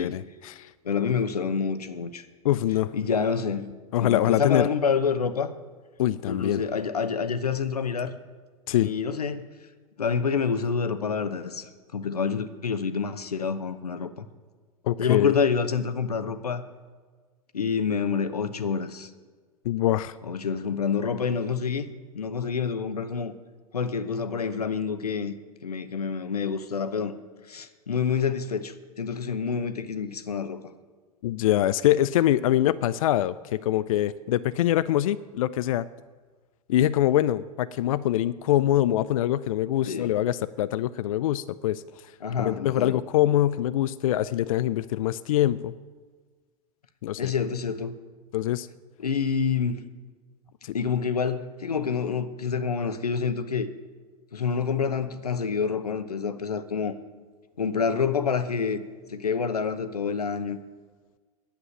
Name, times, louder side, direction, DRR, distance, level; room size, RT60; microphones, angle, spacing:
voice 1, 0.0-0.7 2.4-2.9 3.9-4.7 6.0-6.6 8.7-8.9 14.9-15.3 19.7-20.1 31.2-35.9 36.7-41.8 42.4-45.7 47.0-47.3 48.3-48.7 50.6-50.7, left 13 dB, 65° left, 17 dB, 0.4 m, -24 dB
voice 2, 0.8-2.2 2.9-5.5 6.3-8.1 8.8-9.5 10.0-11.6 11.9-14.3 15.0-16.6 17.5-19.1 20.2-21.9 22.1-23.3 23.7-25.3 25.6-27.2 27.5-30.7 39.8-40.1 42.2-43.0 47.2-48.0 49.0-49.8 50.7-53.7 54.3-57.0 57.6-58.8 59.1-60.6, left 6 dB, 80° left, 12 dB, 0.9 m, -27 dB
10.0 x 7.7 x 9.0 m, 1.5 s
figure-of-eight pair, 90°, 19 cm